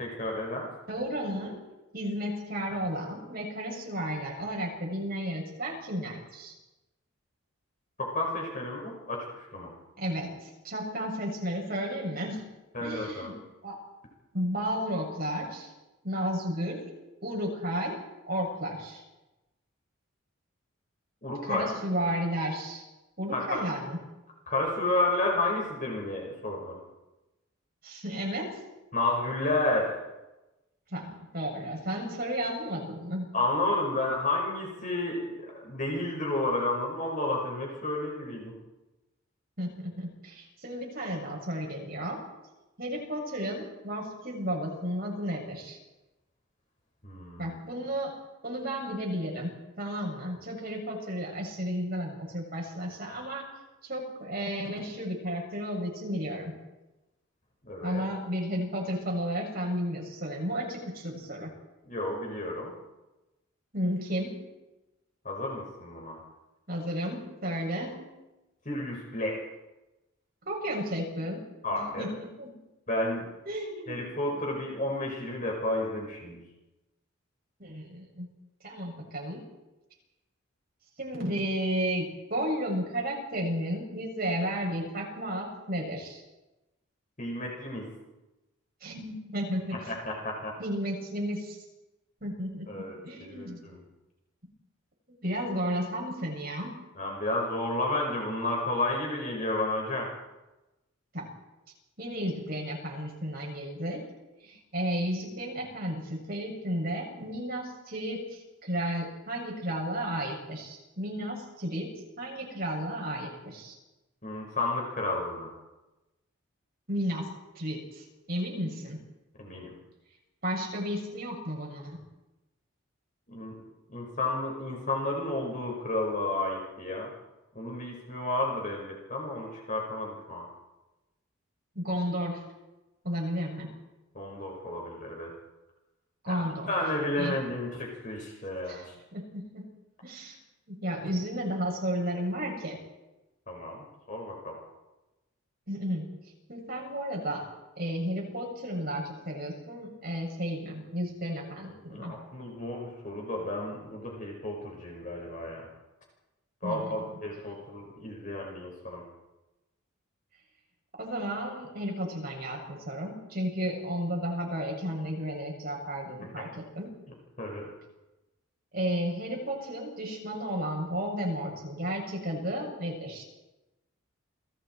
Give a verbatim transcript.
Sauron'un hizmetkarı olan ve kara süvariler alarak da bilinen yaratıklar kimlerdir? Çoktan seçmeli mi? Açık uçlu mu? Evet. Çoktan seçmeli söyleyeyim mi? Evet. Balroglar, Nazgûl, Uruk-hai, Orklar. Uruk-hai. Kara süvariler. Uruk-hai'ler mi? Kara süvariler hangisidir mi diye sordu. Evet. Nazgûller. Doğru. Sen soruyu anlamadın mı? Anlamadım. Ben hangisi değildir olarak anladım. Allah Allah demek söyle gibiydim. Şimdi bir tane daha soru geliyor. Harry Potter'ın vaftiz babasının adı nedir? Hmm. Bak bunu bunu ben bilebilirim. Tamam mı? Çok Harry Potter'ı aşırı izlemedim oturup baştan aşağı ama çok e, meşhur bir karakter olduğu için biliyorum. Evet. Ama bir Harry Potter fan olarak sen bilmiyorsun sanırım. Bu açık uçlu bir soru. Yok biliyorum. Hmm, kim? Hazır mısın buna? Hazırım. Söyle. Sirius Black. Kopya mı çektin? Hayır. Ben Harry Potter'ı bir on beş yirmi defa izlemişimdir. Hmm. Tamam bakalım. Şimdi Gollum karakterinin yüzüğe verdiği takma ad nedir? Kıymetlimiz. Kıymetlimiz. Evet, biraz zorlasam mı seni ya? Ya biraz zorla bence. Bunlar kolay gibi geliyor bana hocam. Tamam. Yine Yüzüklerin Efendisi'nden gelecek. Ee, Yüzüklerin Efendisi serisinde Minas Tirith kral, hangi krallığa aittir? Minas Tirith hangi krallığa aittir? Hmm, Sandık Krallığı. Minas Tirith. Emin misin? Eminim. Başka bir ismi yok mu bunun? İnsan, insanların olduğu krallığa aitti ya. Onun bir ismi vardır elbette ama onu çıkartamadım şu an. Gondor olabilir mi? Gondor olabilir evet. Gondor. Bir tane bilemediğim çıktı işte. Ya üzülme, daha sorularım var ki. Tamam, sor bakalım. Şimdi sen bu arada e, Harry Potter'ı mı daha çok seviyorsun, e, şey mi? Yüzüklerin Efendisi'ni mi? Aslında zor bir soru da ben burada Harry Potter'cıyım galiba ya. Daha fazla Harry Potter'ı izleyen bir insanım. O zaman Harry Potter'dan gelsin sorum. Çünkü onda daha böyle kendine güvenerek cevap verdiğini fark ettim. Evet. Ee, Harry Potter'ın düşmanı olan Voldemort'un gerçek adı nedir?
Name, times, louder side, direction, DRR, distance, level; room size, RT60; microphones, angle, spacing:
voice 1, 0.0-0.7 8.0-9.7 12.7-13.3 21.2-21.7 23.3-23.6 24.5-26.8 28.9-30.0 33.3-38.6 47.0-47.6 57.6-58.0 61.8-62.7 65.2-66.2 68.7-69.4 71.6-72.1 72.9-73.3 73.9-76.4 87.2-87.9 89.7-90.6 92.7-93.8 97.0-100.1 114.2-115.6 119.4-119.7 123.3-123.6 123.9-127.1 127.6-130.5 134.1-135.3 136.3-138.9 143.5-144.6 151.9-155.7 156.6-159.0 167.4-167.7, left 2 dB, 35° left, -1 dB, 5.5 m, -31 dB
voice 2, 0.9-1.6 1.9-6.5 10.0-12.4 12.8-13.3 13.6-13.8 14.3-15.7 16.0-16.9 17.2-18.0 18.3-19.0 21.4-22.8 23.2-24.0 27.8-28.6 30.9-33.4 39.6-42.2 42.8-45.8 47.4-48.1 48.4-49.5 49.8-53.5 53.8-56.5 57.8-61.5 63.7-64.4 66.7-68.0 70.5-71.4 72.0-72.5 73.4-74.1 77.6-78.3 78.6-79.4 81.0-86.2 88.8-89.9 90.6-91.6 92.2-92.7 93.0-93.7 95.2-96.8 101.1-101.3 102.0-104.0 104.4-111.9 112.2-113.8 116.9-119.0 120.4-122.0 131.8-132.4 133.0-133.7 136.2-136.7 137.2-137.3 138.7-139.6 140.0-140.4 140.7-142.8 145.7-146.1 146.5-147.4 147.8-152.1 156.6-157.0 161.0-166.9 168.7-173.2, equal, 45° right, -1 dB, 7.6 m, -33 dB
29.0 x 22.0 x 4.7 m, 1.0 s
head